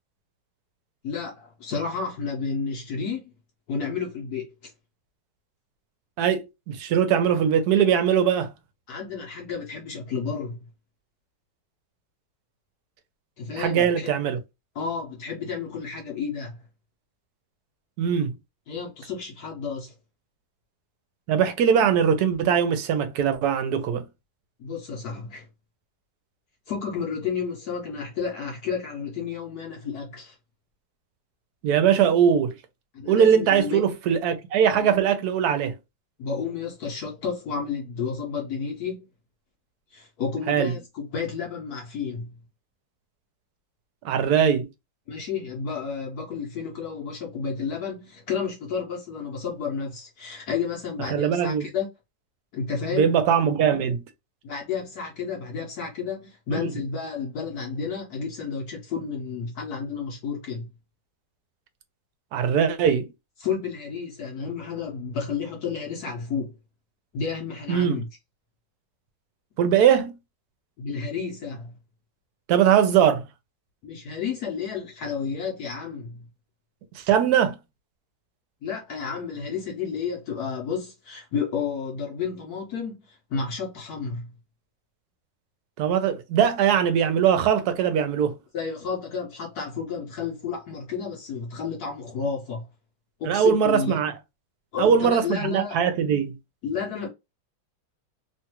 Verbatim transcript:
لا بصراحة احنا بنشتريه ونعمله في البيت. اي بتشتروه تعملوا في البيت، مين اللي بيعمله بقى؟ عندنا الحاجة ما بتحبش أكل بره. أنت فاهم؟ الحاجه هي اللي بتحب. بتعمله. اه بتحب تعمل كل حاجة بإيدها. امم. هي ما بتثقش بحد أصلا. طب احكي لي بقى عن الروتين بتاع يوم السمك كده بقى عندكم بقى. بص يا صاحبي، فكك من روتين يوم السمك، أنا هحكي لك هحكي لك عن روتين يومي أنا في الأكل. يا باشا قول. أنا قول اللي لازم انت عايز تقوله يومي. في الاكل، اي حاجه في الاكل قول عليها. بقوم يا اسطى الشطف وأعمل الد- وأظبط دنيتي، وأكون حلو. مجهز كوباية لبن مع فين. على الرايق. ماشي، ب- باكل الفينو كده وبشرب كوبايه اللبن. كده مش فطار بس، ده انا بصبر نفسي. اجي مثلا بعديها خلي بساعه بالك كده. انت فاهم؟ بيبقى طعمه جامد. بعديها بساعه كده بعديها بساعه كده بنزل مم. بقى البلد عندنا، اجيب سندوتشات فول من محل عندنا مشهور كده. على الرايق. فول بالهريسه، انا اهم حاجه بخليه يحط لي هريسه على الفول. دي اهم حاجه امم. عندي. فول بايه؟ بالهريسه. انت بتهزر. مش هريسه اللي هي الحلويات يا عم. سمنه. لا يا عم، الهريسه دي اللي هي بتبقى، بص، بيبقوا ضاربين طماطم مع شطه حمر. طب دقه يعني بيعملوها خلطه كده بيعملوها. زي خلطة كده بتحط على الفول، كده بتخلي الفول أحمر كده، بس بتخلي طعمه خرافة. انا اول أقسم مره بالله. اسمع. اول أنت مره لا اسمع لا عنها في لا حياتي دي. لا ده أنا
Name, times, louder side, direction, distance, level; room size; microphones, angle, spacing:
voice 1, 1.0-3.2 3.7-4.7 8.9-10.6 13.4-14.1 14.7-16.6 18.7-19.9 24.6-25.5 26.7-30.3 32.9-33.8 36.2-39.0 39.9-42.3 45.1-51.9 52.5-53.2 54.4-60.7 63.4-66.5 67.1-68.1 70.8-71.7 73.8-76.2 78.6-84.3 88.5-92.6 93.2-94.0 94.7-95.8 96.6-97.1, left 6 dB, 65° left, 1.2 m, -31 dB
voice 2, 6.2-8.5 13.6-14.4 18.0-18.3 21.3-24.1 31.6-32.5 33.1-35.7 40.5-40.7 44.0-44.7 51.1-51.7 52.9-54.0 56.6-56.7 62.3-63.1 67.7-68.0 69.6-70.2 72.5-73.2 77.0-77.6 85.8-88.4 93.3-94.1 94.8-96.4, right 8 dB, 70° right, 1.0 m, -21 dB
3.1 x 2.3 x 2.9 m
omnidirectional pair, 1.9 m